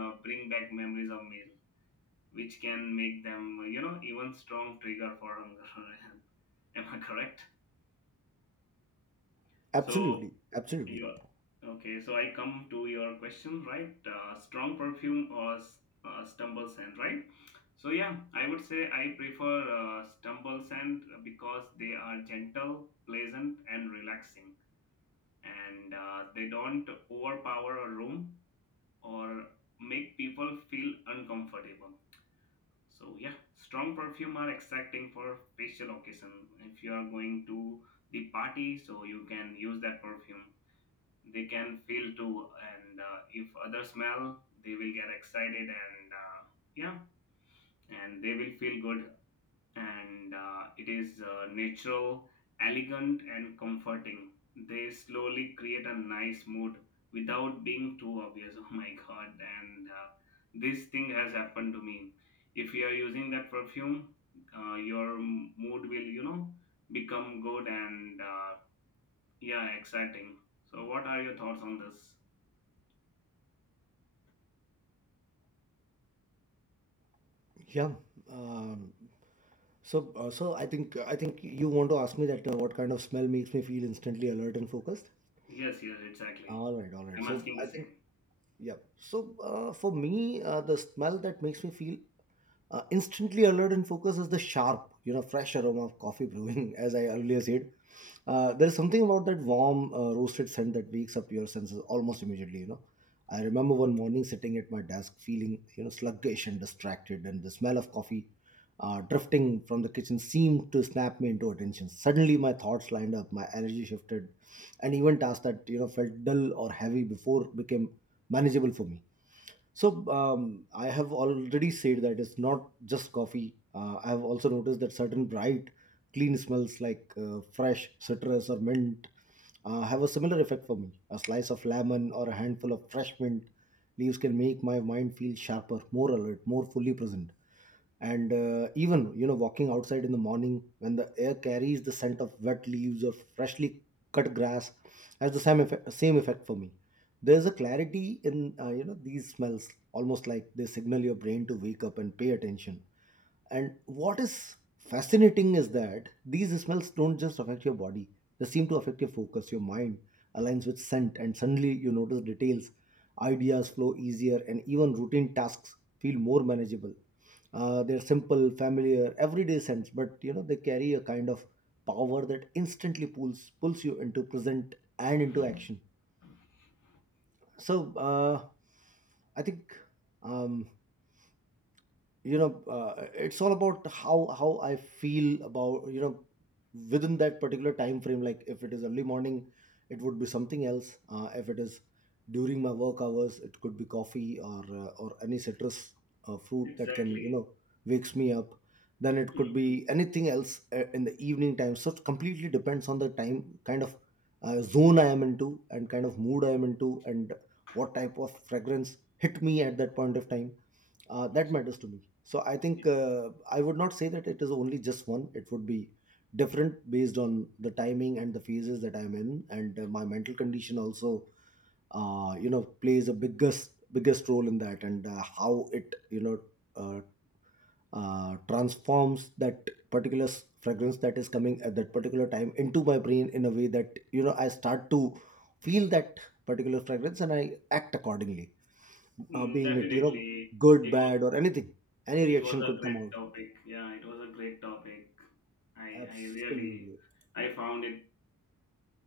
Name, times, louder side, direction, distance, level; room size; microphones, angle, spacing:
voice 1, 0.0-1.5 2.3-6.2 6.7-7.5 9.9-10.2 10.9-11.2 11.6-15.7 16.0-24.5 25.4-28.4 29.0-29.5 29.8-31.9 33.0-37.9 38.1-40.5 41.2-44.4 44.6-46.5 46.8-47.1 47.9-49.2 49.7-52.3 52.6-56.9 57.1-60.1 60.5-62.1 62.5-66.6 66.9-68.6 69.4-70.4 70.7-72.1 85.5-86.6 87.1-87.9 119.3-119.5 175.3-175.7 176.2-176.4 196.6-197.4 199.3-199.8 207.7-207.8 211.3-211.4 212.7-212.8 239.3-240.5 240.8-241.1 242.3-245.3 245.7-246.9 247.3-248.1, left 5 dB, 60° left, 1.8 m, -38 dB
voice 2, 9.7-11.0 77.7-78.0 78.3-78.9 79.8-85.0 86.5-87.8 88.6-92.0 92.7-102.8 103.3-108.2 108.8-117.9 118.3-119.0 119.8-125.6 126.1-129.0 129.6-133.4 134.0-137.3 138.0-143.7 144.1-146.7 147.2-149.7 149.9-152.8 153.5-154.5 154.8-158.0 158.4-160.0 160.3-162.7 163.2-165.7 166.0-166.9 167.5-171.4 171.9-174.6 175.0-175.8 177.6-178.4 179.4-179.8 180.2-180.7 182.2-186.2 186.7-189.4 189.9-191.8 192.3-195.9 196.2-197.4 197.9-198.5 199.0-203.9 204.4-207.4 207.7-208.9 209.2-210.5 211.1-212.0 212.3-215.9 216.3-221.2 221.9-225.8 226.1-226.4 226.7-227.0 227.9-229.6 229.9-238.4 238.8-240.2 240.5-241.7 242.1-243.1 245.9-246.1 246.5-247.0, right 2 dB, 20° right, 1.2 m, -30 dB
22.5 x 8.0 x 2.8 m
wide cardioid pair, 120°, 34 cm